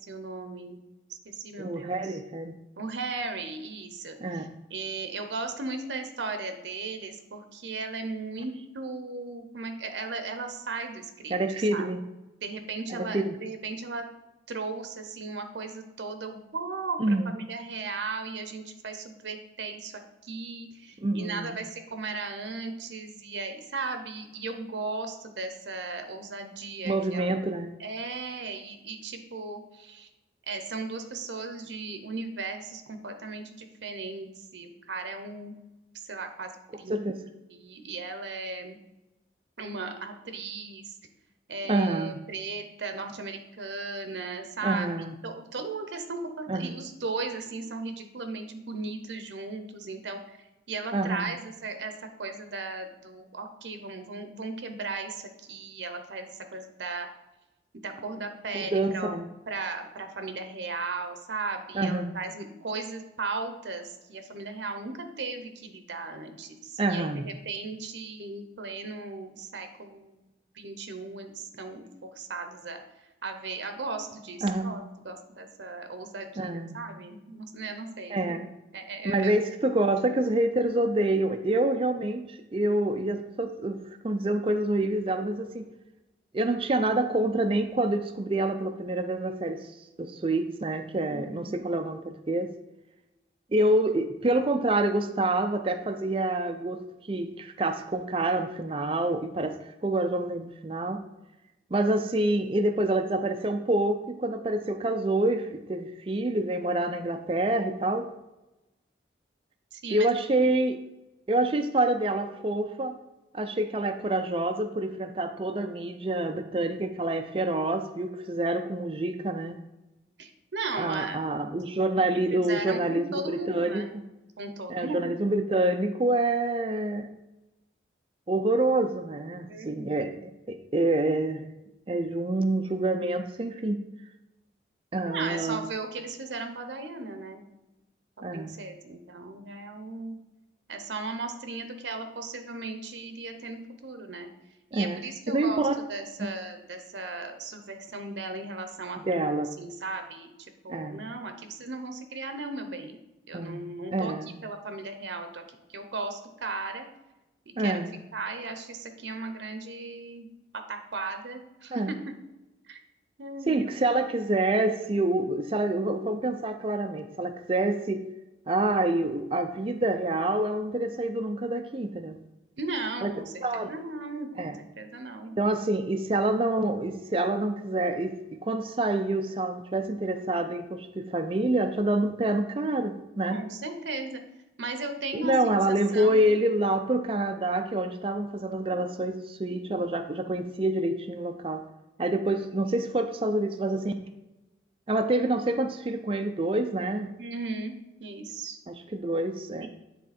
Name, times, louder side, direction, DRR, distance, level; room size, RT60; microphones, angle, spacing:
voice 1, 0.1-0.8 1.1-2.2 2.8-11.4 11.7-12.0 12.4-14.1 14.5-27.4 27.8-30.1 30.5-35.5 36.0-37.0 37.5-38.8 39.6-40.9 41.5-44.9 45.2-50.4 50.7-57.1 57.8-59.1 59.5-70.2 70.5-71.9 72.2-72.8 73.2-78.4 78.7-79.3 91.1-91.6 109.7-110.1 120.2-121.3 122.1-123.9 124.4-125.2 129.5-130.2 135.1-137.5 138.3-140.2 140.7-144.3 144.7-145.6 145.9-149.2 149.6-150.3 150.6-153.0 153.3-154.1 154.4-155.4 155.7-156.9 157.5-157.8 158.1-160.3 160.5-162.0 162.7-162.8 163.2-163.7 172.6-175.3 183.3-184.2 184.6-186.2 197.2-198.6 199.6-199.7, right 3 dB, 85° right, 7 dB, 0.7 m, -36 dB
voice 2, 1.6-2.6 4.2-4.5 11.3-12.0 12.9-13.4 17.0-17.3 21.0-21.6 26.8-27.7 36.9-37.2 41.7-42.2 44.6-45.1 46.5-46.8 50.9-51.3 58.5-59.3 61.7-62.1 66.8-67.3 74.4-74.7 76.4-76.8 78.1-78.5 79.0-83.8 84.0-85.7 86.3-89.6 90.0-92.5 93.5-96.8 97.1-99.6 99.8-101.0 101.7-108.1 109.9-110.8 111.3-112.9 113.3-119.6 120.8-123.8 124.7-127.1 128.3-131.4 131.9-133.8 134.9-135.6 138.2-138.6 144.7-145.0 145.3-145.8 146.2-146.3 149.0-149.5 150.7-151.0 153.3-153.6 153.9-154.4 157.6-157.9 161.7-161.9 163.5-168.0 168.5-172.2 173.0-173.1 173.4-173.7 174.4-174.6 175.4-183.4 185.1-191.6 192.0-194.0 194.9-197.1 198.7-199.7, right 2 dB, 30° right, 7 dB, 0.4 m, -27 dB
9.5 x 3.7 x 4.1 m, 0.99 s
head